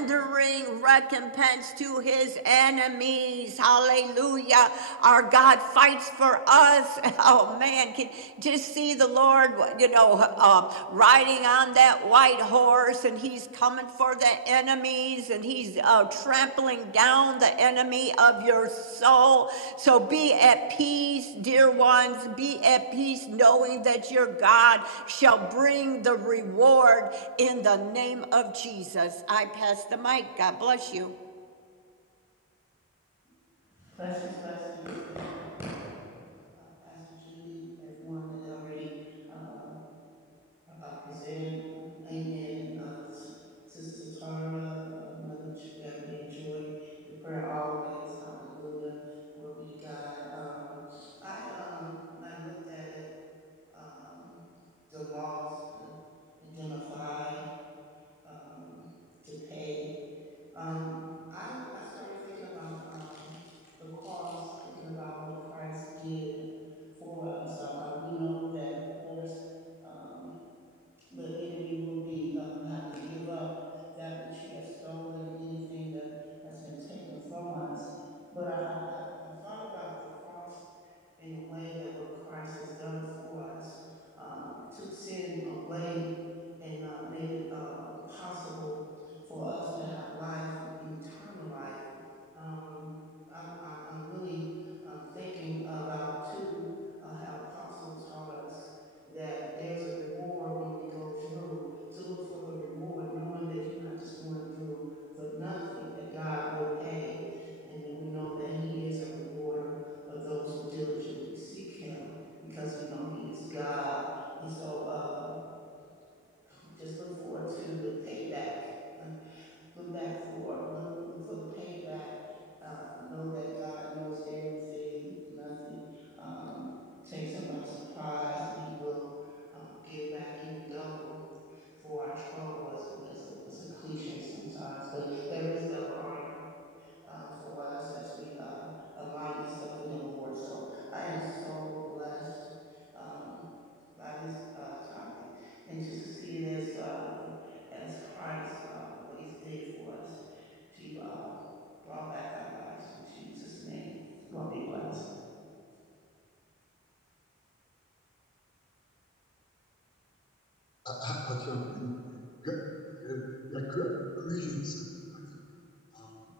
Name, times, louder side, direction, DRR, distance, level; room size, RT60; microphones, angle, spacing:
voice 1, 0.0-31.1, right 5 dB, 85° right, 15 dB, 0.7 m, -22 dB
voice 2, 33.8-36.0 36.5-39.8 40.7-43.3 43.7-53.1 53.7-54.4 54.9-55.9 56.4-57.5 58.2-58.9 59.2-59.9 60.5-66.5 67.0-69.4 69.8-70.3 71.0-76.1 76.4-77.9 78.3-80.9 81.2-86.1 86.6-91.8 92.3-92.9 93.3-98.7 99.1-104.9 105.1-115.4 116.5-126.7 127.0-131.2 131.5-136.5 136.8-143.4 144.0-151.4 151.8-154.0 154.3-155.0, equal, 10° right, -9 dB, 6.5 m, -40 dB
voice 3, 160.8-161.9 162.4-162.6 163.0-163.2 163.5-165.3 165.9-166.1, equal, 25° left, 0 dB, 4.7 m, -36 dB
22.0 x 17.5 x 8.0 m, 2.5 s
head